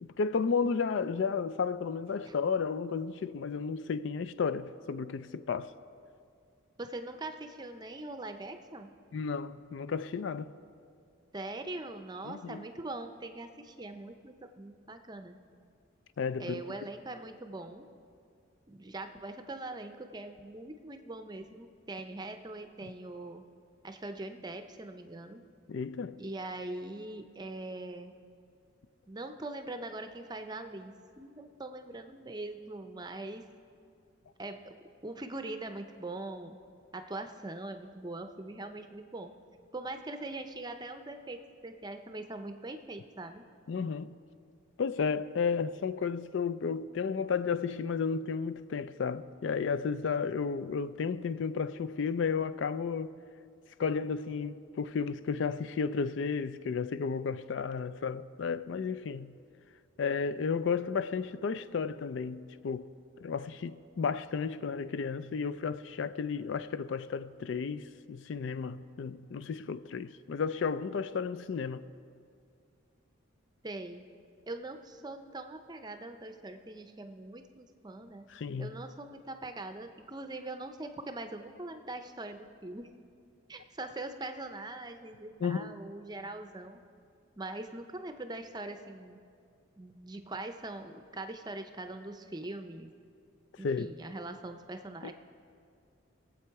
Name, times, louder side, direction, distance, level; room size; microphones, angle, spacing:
voice 1, 0.0-5.7 9.1-10.5 12.3-12.6 16.2-16.6 22.8-22.9 25.7-26.2 43.7-44.2 44.8-53.1 53.8-59.3 60.0-62.9 63.2-71.9 78.3-78.7 85.4-85.8 93.6-93.9 95.0-95.1, left 5 dB, 60° left, 0.4 m, -33 dB
voice 2, 6.8-8.9 11.3-15.4 16.4-17.9 18.7-23.4 23.8-25.4 26.2-28.1 29.1-33.5 34.4-34.7 35.0-36.6 36.9-39.3 39.7-43.4 73.6-74.0 74.5-78.3 78.6-82.9 83.5-86.8 87.4-89.2 89.8-92.9 93.6-95.1, right 2 dB, 20° right, 0.6 m, -42 dB
21.0 x 7.7 x 4.7 m
head